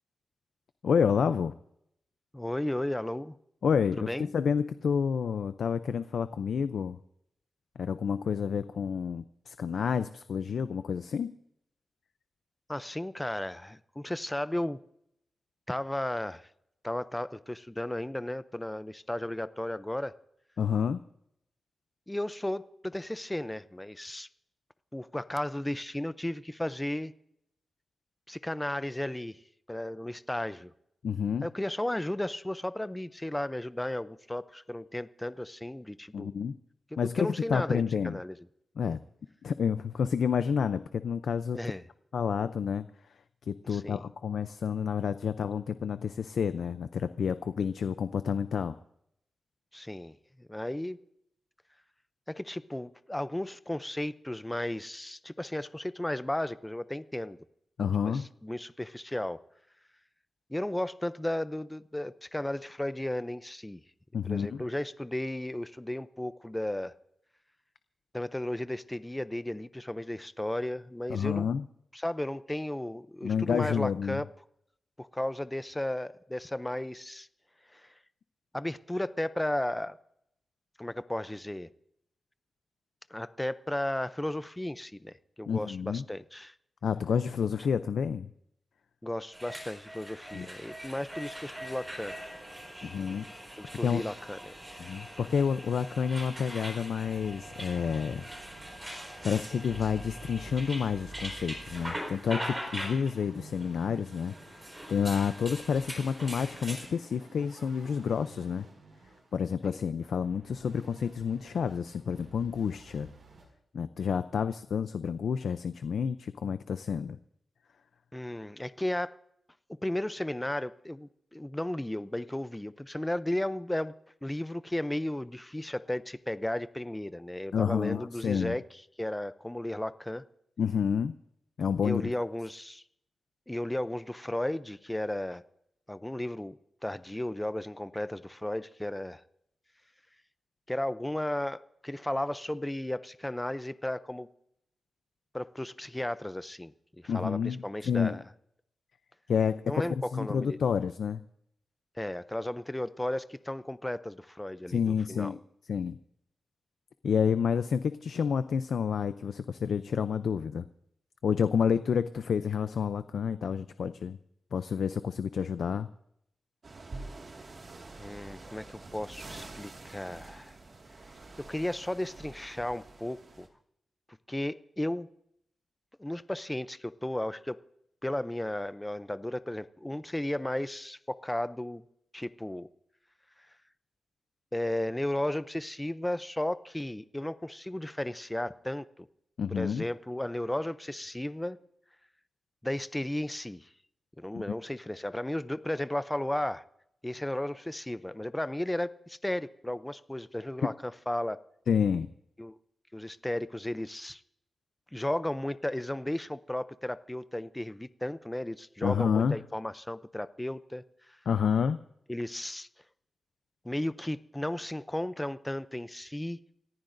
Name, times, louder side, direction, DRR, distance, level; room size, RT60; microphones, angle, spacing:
voice 1, 0.8-1.5 3.6-7.0 7.8-11.3 20.6-21.0 31.0-31.5 36.1-36.6 37.0-38.2 38.8-39.0 39.4-41.6 42.1-42.9 43.4-48.8 57.8-58.3 64.1-64.6 71.1-71.6 73.2-74.2 85.5-86.0 86.8-88.3 90.3-90.5 92.8-93.3 93.8-94.0 94.8-98.3 98.8-98.9 99.2-108.7 109.3-113.1 113.7-117.2 127.5-128.6 130.6-131.2 131.6-132.1 147.1-148.2 149.3-151.2 154.7-155.4 155.7-156.0 157.0-160.7 161.2-164.2 164.5-165.9 189.4-189.8 194.3-194.4 201.7-202.1 208.8-209.4 211.3-211.8, left 7 dB, 90° left, 12 dB, 0.4 m, -29 dB
voice 2, 2.3-3.4 4.0-4.3 12.7-14.8 15.7-16.5 16.8-20.1 22.1-24.3 24.9-27.1 28.3-29.4 29.7-30.7 31.4-36.3 36.9-38.4 41.5-41.8 43.7-44.0 49.7-51.0 52.4-57.4 58.1-59.4 60.5-63.8 64.3-66.9 68.1-71.5 71.9-74.3 75.0-77.3 77.7-77.9 78.5-80.0 80.8-81.7 83.1-86.5 89.0-92.2 92.8-93.2 93.6-94.5 109.6-109.8 118.1-119.2 119.8-123.9 124.2-128.6 129.0-130.2 131.8-132.8 133.5-135.4 135.9-136.6 136.8-139.2 140.7-144.3 145.3-146.7 147.0-148.2 149.7-150.6 152.0-155.3 168.0-170.6 171.4-173.5 174.3-175.1 176.0-177.6 178.0-181.8 182.1-182.7 184.5-189.1 189.5-191.6 192.6-193.7 194.2-196.6 197.0-201.4 202.4-202.6 202.9-204.2 204.9-211.2 212.1-212.7 213.6-216.4, left 1 dB, 10° left, 14 dB, 0.4 m, -34 dB
sound 1, 89.3-106.9, equal, 15° right, 4.7 m, -42 dB
sound 2, 97.1-113.4, right 3 dB, 70° right, 5.5 m, -52 dB
sound 3, 166.6-173.5, right 3 dB, 45° right, 1.9 m, -47 dB
28.5 x 14.5 x 2.6 m, 0.75 s
wide cardioid pair, 145°, 0 cm